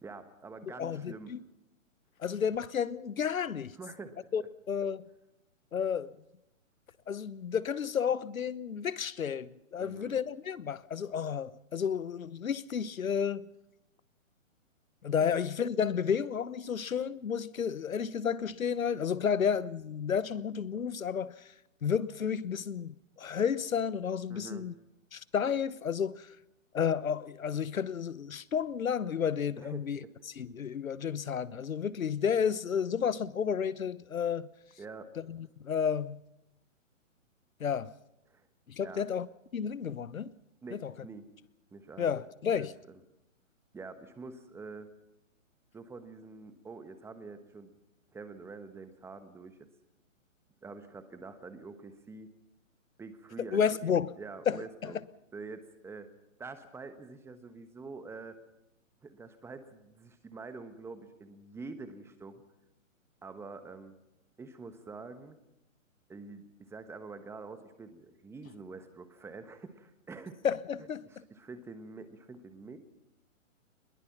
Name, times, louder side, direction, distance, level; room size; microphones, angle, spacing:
voice 1, 0.0-1.3 3.8-4.5 9.8-10.2 15.2-15.4 24.3-24.7 29.6-30.1 34.8-35.1 38.3-38.5 38.8-39.0 40.6-41.3 41.7-42.2 42.6-43.0 43.7-44.9 45.7-47.7 48.1-49.7 50.6-52.3 53.0-55.0 55.3-56.1 56.4-58.4 59.0-62.4 63.2-64.0 64.4-65.4 66.1-70.4 71.0-72.8, right 4 dB, 5° right, 1.2 m, -46 dB
voice 2, 0.6-1.4 2.2-3.7 4.3-4.4 4.7-5.0 5.7-6.1 7.1-13.4 15.0-21.3 21.8-24.7 25.1-26.3 26.7-30.0 30.4-34.5 35.3-36.2 37.6-37.9 38.7-39.3 39.5-40.3 40.7-40.9 42.0-42.7 53.5-54.1 54.5-54.9 70.4-71.1, left 7 dB, 85° left, 1.0 m, -31 dB
21.5 x 21.5 x 6.0 m
hypercardioid pair, 140°, 40 cm